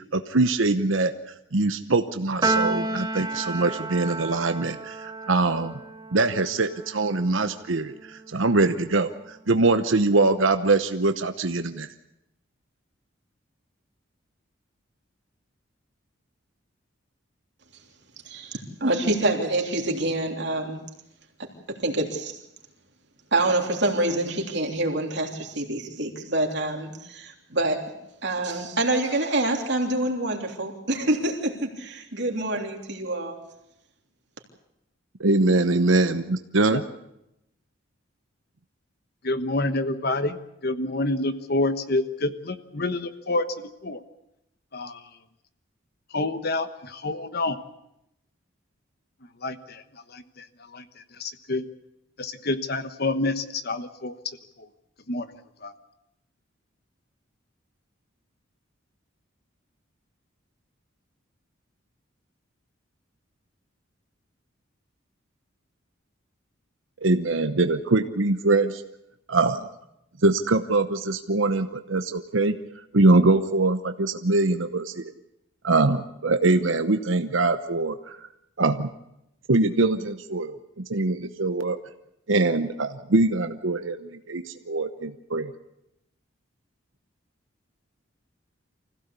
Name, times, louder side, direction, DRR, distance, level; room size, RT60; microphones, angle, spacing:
voice 1, 0.1-1.1 1.5-5.7 6.1-11.9 35.2-36.8 67.0-68.8 69.3-69.6 70.2-72.6 72.9-75.1 75.6-78.2 78.6-78.9 79.5-81.8 82.3-85.5, right 2 dB, 75° right, 8 dB, 0.9 m, -23 dB
Piano, 2.4-8.9, right 3 dB, 20° right, 1.2 m, -31 dB
voice 2, 18.2-20.8 21.7-22.4 23.3-27.9 28.2-33.4, right 2 dB, 55° right, 2 dB, 3.3 m, -26 dB
voice 3, 39.2-43.5 43.8-44.0 44.7-45.0 46.1-47.6 49.4-49.8 50.1-50.4 50.7-50.8 51.2-51.6 52.2-54.1 55.1-55.3 55.6-55.7, left 2 dB, 50° left, 10 dB, 1.2 m, -28 dB
25.5 x 16.0 x 8.3 m, 0.84 s
head